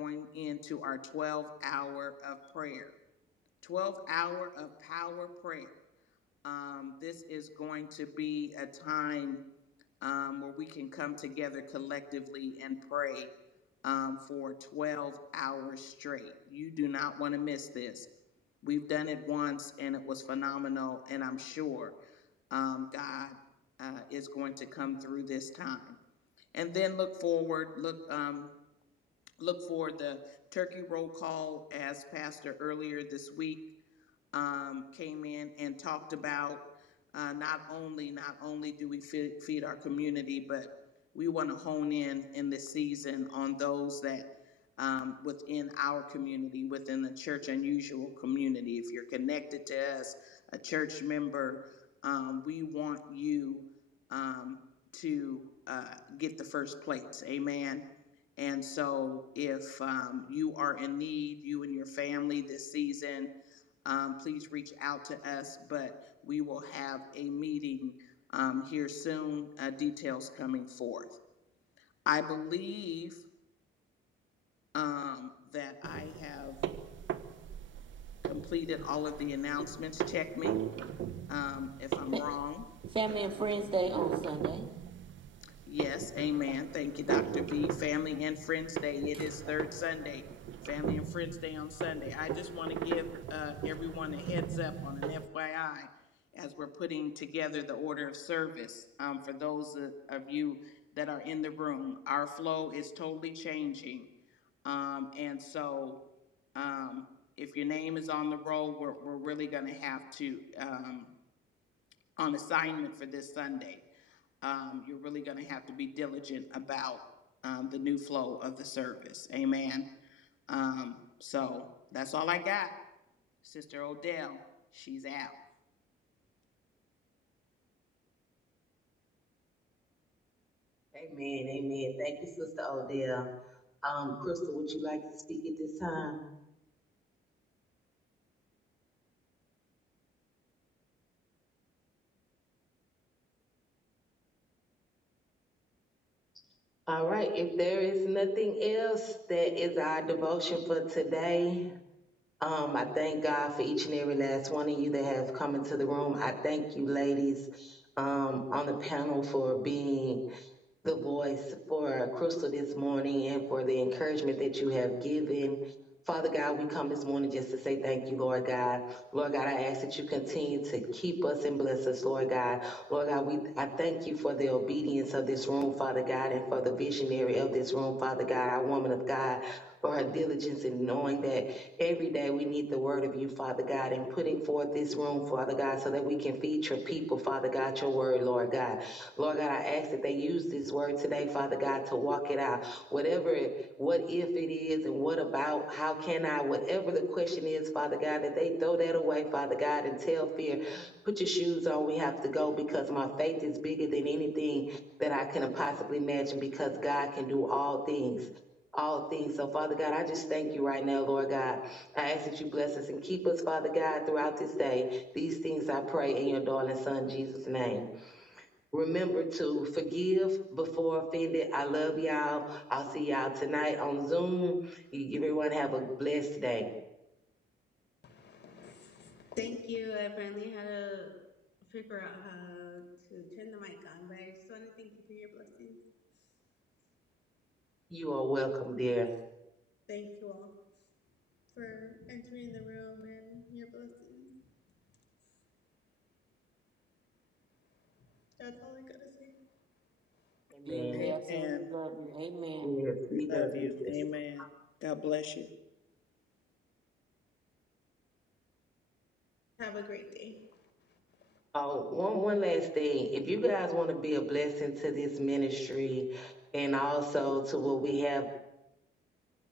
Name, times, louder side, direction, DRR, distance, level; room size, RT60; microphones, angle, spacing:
voice 1, 0.0-2.9 3.6-5.7 6.4-9.4 10.0-13.3 13.8-18.1 18.6-21.9 22.5-23.4 23.8-26.0 26.5-28.5 29.4-33.6 34.3-36.6 37.1-40.7 41.1-44.2 44.8-51.6 52.0-53.6 54.1-54.6 54.9-57.8 58.4-65.9 66.2-71.0 72.1-73.2 74.7-76.6 78.2-80.6 81.3-82.6 85.4-90.2 90.6-95.9 96.3-104.1 104.6-106.0 106.5-107.0 107.4-111.1 112.2-113.8 114.4-117.0 117.4-119.8 120.1-122.7 123.4-124.4 124.7-125.3 250.9-251.7 253.1-254.5 254.8-255.5, left 9 dB, 75° left, 8 dB, 2.2 m, -36 dB
sound 1, 75.8-95.3, right 10 dB, 75° right, 1.4 m, -39 dB
voice 2, 82.9-84.7 250.7-252.8, right 3 dB, 25° right, 7 dB, 3.0 m, -35 dB
voice 3, 130.9-132.1 132.4-133.3 133.8-135.0 135.3-136.2 146.9-151.7 152.4-160.5 160.8-165.7 166.1-208.3 208.7-218.5 218.7-226.7 237.9-239.1 250.5-251.1 252.6-253.9 261.5-268.3, equal, ahead, 2 dB, 5.4 m, -32 dB
voice 4, 228.0-231.1 231.7-232.8 233.1-235.8 239.9-240.5 241.6-244.3 248.0-248.1 248.4-249.3 259.6-261.4, left 6 dB, 60° left, 3 dB, 6.0 m, -44 dB
24.5 x 16.5 x 9.0 m, 0.90 s
cardioid pair, 90°, 20 cm